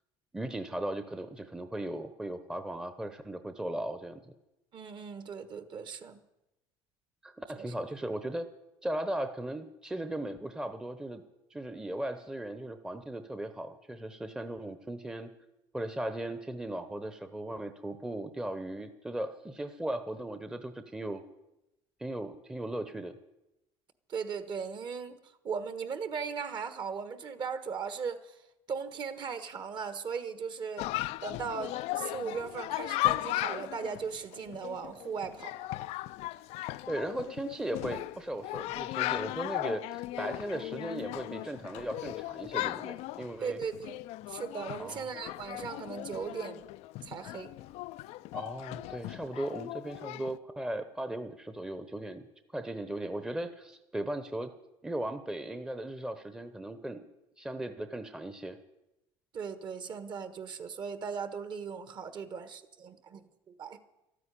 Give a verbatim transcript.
渔警查到就可能就可能会有会有罚款啊，或者甚至会坐牢这样子。嗯嗯，对对对，是，那挺好。确实。就是我觉得加拿大可能其实跟美国差不多，就是就是野外资源就是环境都特别好，确实是像这种春天或者夏天天气暖和的时候，外面徒步、钓鱼，这个一些户外活动，我觉得都是挺有挺有挺有乐趣的。对对对，因为我们你们那边儿应该还好，我们这边儿主要是冬天太长了，所以就是等到四五月份开始天气好了，大家就使劲的往户外跑。对，然后天气也会，不是我说，就是我说那个白天的时间也会比正常的要更长一些，对不对？因为对对对，是的，我们现在晚上可能九点才黑。哦，对，差不多，我们这边差不多快八点五十左右，九点快接近九点。我觉得北半球越往北，应该的日照时间可能更相对的更长一些。对对，现在就是，所以大家都利用好这段时间，赶紧出来。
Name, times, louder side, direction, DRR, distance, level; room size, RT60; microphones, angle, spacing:
voice 1, 0.3-4.2 7.2-8.5 8.8-11.2 11.5-15.3 15.7-21.2 22.0-23.2 36.9-43.6 44.8-45.1 48.3-52.3 52.5-54.5 54.8-57.0 57.4-58.6, right 1 dB, 5° right, 9 dB, 0.9 m, -37 dB
voice 2, 4.7-6.2 7.6-7.7 24.1-28.4 28.7-30.9 31.2-35.8 43.4-44.0 44.3-46.7 47.0-47.5 59.3-63.8, right 6 dB, 40° right, 11 dB, 1.4 m, -38 dB
Chatter, 30.8-50.4, left 17 dB, 70° left, 0.5 m, -37 dB
13.0 x 10.0 x 9.9 m, 0.92 s
cardioid pair, 125°, 11 cm